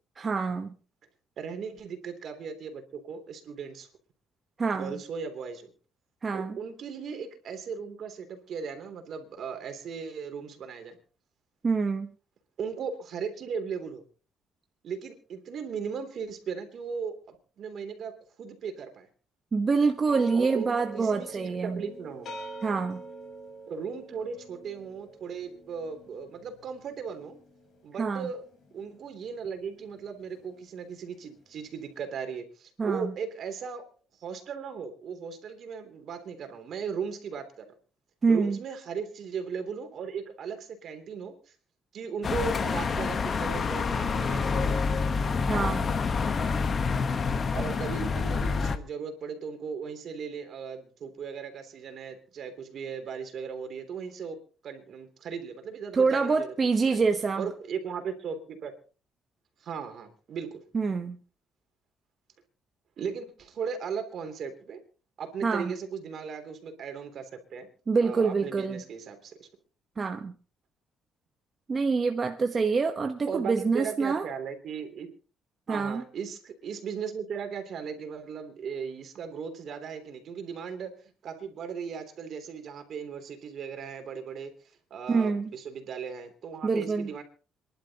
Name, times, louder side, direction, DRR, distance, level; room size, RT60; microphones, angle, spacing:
voice 1, 0.2-0.8 4.6-5.0 6.2-6.5 11.6-12.1 19.5-21.8 22.6-23.0 28.0-28.3 32.8-33.1 38.2-38.6 45.5-45.9 55.9-57.5 60.7-61.2 65.4-65.7 67.9-68.8 70.0-70.3 71.7-74.3 75.7-76.0 85.1-85.5 86.6-87.1, right 4 dB, 30° right, 5 dB, 1.2 m, -26 dB
voice 2, 1.4-3.9 4.7-5.7 6.3-11.0 12.6-14.0 14.8-18.1 18.4-19.1 20.3-22.3 23.7-27.4 27.8-28.4 28.7-33.8 34.2-37.7 38.3-41.3 41.9-44.8 47.5-54.4 54.6-57.0 57.4-58.7 59.6-60.6 63.0-64.8 65.2-67.7 68.0-69.5 73.3-75.1 75.7-80.9 81.2-84.5 84.9-87.2, right 6 dB, 60° right, 7 dB, 3.2 m, -37 dB
sound 1, 20.1-29.3, right 2 dB, 55° left, 4.5 m, -45 dB
sound 2, 42.2-48.8, left 5 dB, 40° left, 1.3 m, -27 dB
27.0 x 11.5 x 3.0 m, 0.37 s
cardioid pair, 105°, 0 cm